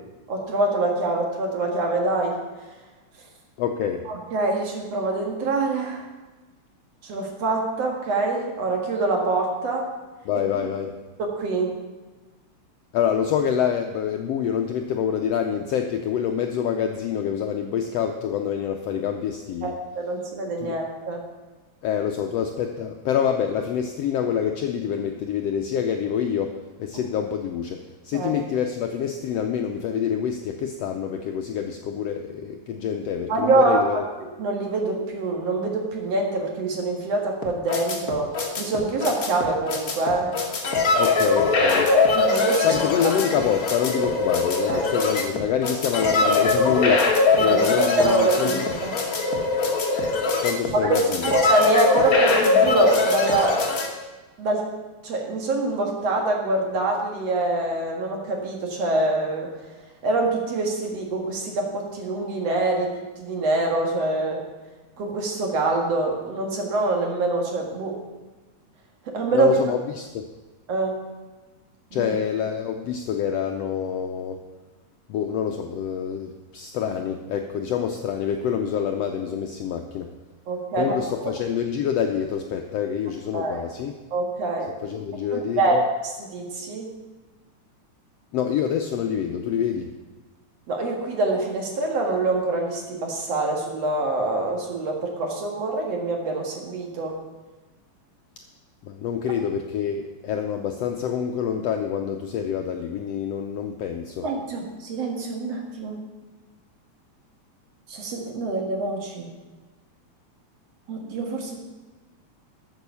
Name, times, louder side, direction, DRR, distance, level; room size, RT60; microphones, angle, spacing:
voice 1, 0.3-2.4 4.1-6.1 7.0-9.9 10.3-10.4 11.2-11.7 19.6-21.2 28.1-28.3 33.3-34.0 34.4-38.3 38.6-40.3 41.9-42.8 43.0-43.1 44.7-44.8 47.4-48.6 48.8-48.9 50.7-53.7 54.4-54.7 55.0-59.5 60.0-64.4 65.0-68.0 69.1-69.6 70.7-71.0 71.9-72.1 80.5-81.3 83.3-83.7 84.1-84.7 85.3-86.9 90.7-97.2 104.2-106.0 107.9-109.3 110.9-111.6, right 2 dB, 55° right, 1 dB, 2.7 m, -25 dB
voice 2, 3.6-4.1 10.2-10.9 12.9-19.7 20.6-20.8 21.8-34.0 41.0-41.9 42.6-48.6 50.4-51.3 69.3-70.3 71.9-74.4 75.1-80.1 80.7-83.9 84.8-85.8 88.3-89.9 98.8-104.2, left 8 dB, 75° left, 4 dB, 1.5 m, -26 dB
sound 1, 37.4-53.9, left 3 dB, 40° left, 1.3 m, -22 dB
13.0 x 7.1 x 6.9 m, 1.2 s
omnidirectional pair, 3.6 m